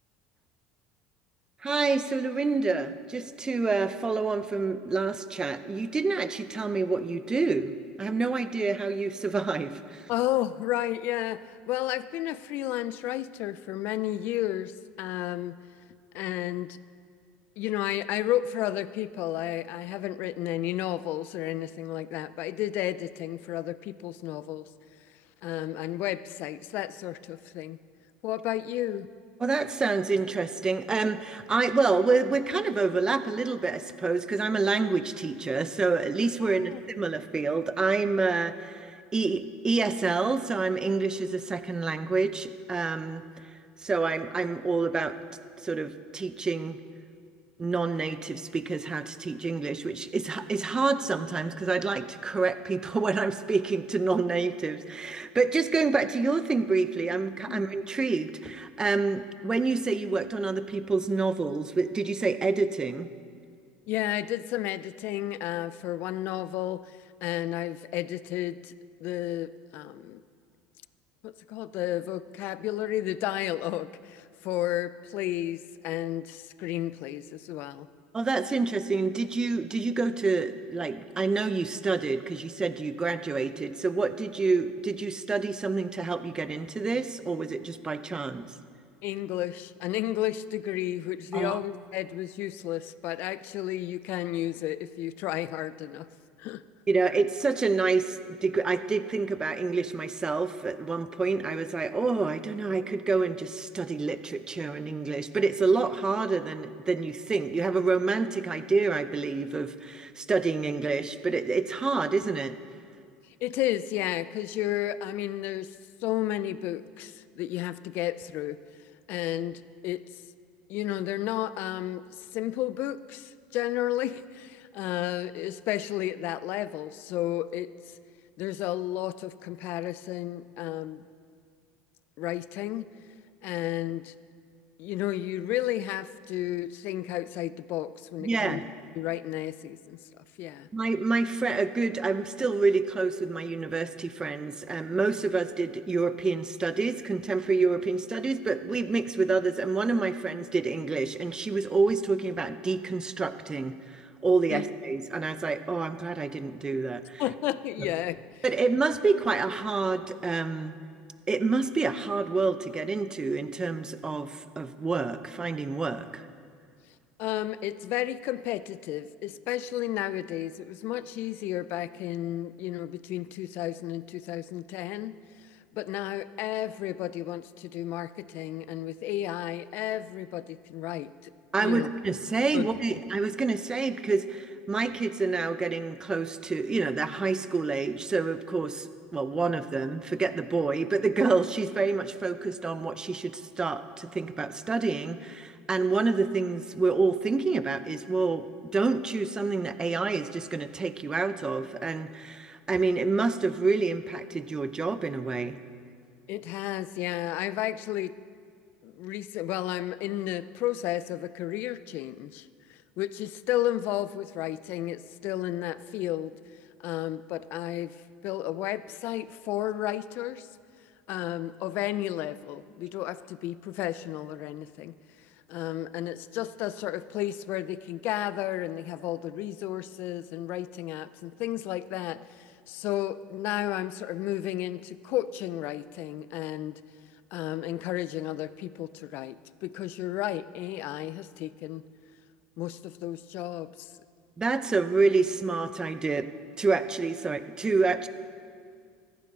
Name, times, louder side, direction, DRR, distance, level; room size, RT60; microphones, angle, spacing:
voice 1, 1.6-10.1 29.4-43.2 43.8-45.2 45.6-46.8 47.6-63.1 78.1-88.5 91.3-91.6 96.9-112.5 138.2-138.6 140.7-157.2 158.4-160.8 161.3-166.2 181.5-198.4 198.7-205.6 244.4-246.3 246.6-248.1, right 4 dB, 20° right, 11 dB, 0.7 m, -28 dB
voice 2, 10.1-15.6 16.1-16.8 17.6-24.7 25.4-27.8 28.2-29.1 36.4-36.8 57.5-57.6 63.9-68.7 69.0-70.2 71.2-77.9 89.0-96.1 96.4-96.6 113.4-115.8 116.0-118.6 119.1-120.2 120.7-128.0 128.4-131.0 132.2-132.9 133.4-134.1 134.8-138.6 139.0-140.0 140.4-140.7 154.5-154.6 157.2-158.4 167.2-175.1 175.7-181.3 181.6-181.9 182.5-182.7 182.9-183.0 206.3-208.1 208.8-216.3 216.8-218.0 218.2-220.5 221.1-224.9 225.5-236.8 237.3-241.8 242.6-243.9, left 14 dB, 65° left, 16 dB, 0.4 m, -32 dB
14.5 x 14.5 x 3.7 m, 2.2 s
supercardioid pair, 105°, 4 cm